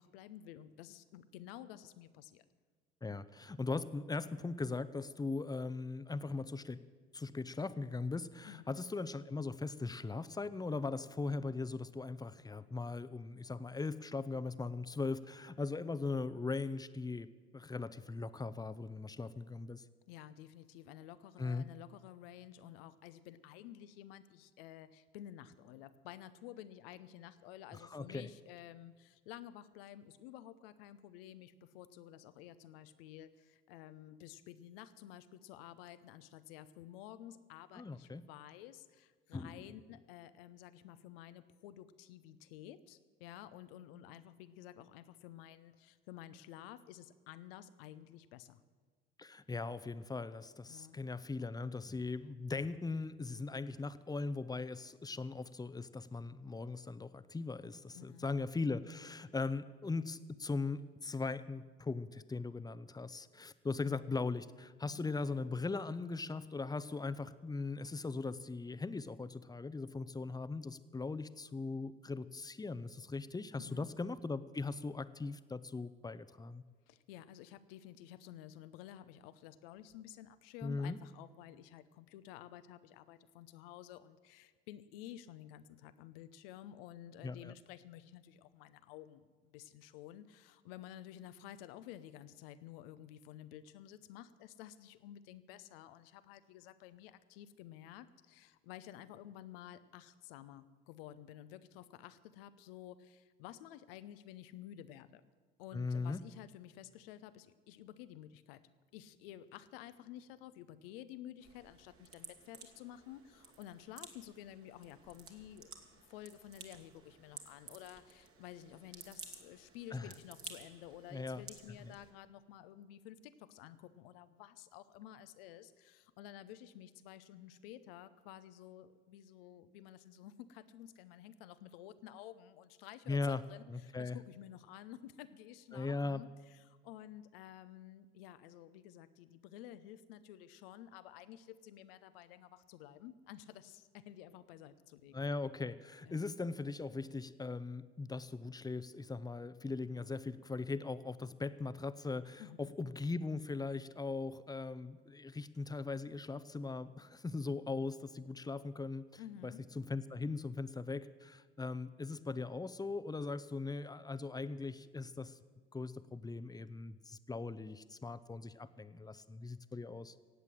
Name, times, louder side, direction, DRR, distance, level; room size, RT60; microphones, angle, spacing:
voice 1, 0.0-2.4 8.4-8.8 20.1-48.6 50.7-51.0 57.9-58.3 64.8-65.1 73.6-73.9 76.9-105.2 105.6-108.6 108.9-145.2 152.4-152.7 159.2-159.6, left 12 dB, 75° left, 14 dB, 0.8 m, -52 dB
voice 2, 3.0-6.8 7.1-17.3 17.5-19.8 21.4-21.7 27.8-28.3 37.7-38.2 39.3-39.6 49.2-76.6 80.6-81.0 87.2-87.5 105.7-106.2 119.9-120.1 121.1-121.4 121.8-121.9 133.1-133.4 133.7-134.2 135.7-136.2 145.1-165.4 165.7-170.1, left 3 dB, 15° left, 15 dB, 0.7 m, -39 dB
sound 1, 111.4-122.1, right 6 dB, 50° right, 2.2 m, -55 dB
17.5 x 8.2 x 7.7 m, 1.4 s
hypercardioid pair, 60°, 29 cm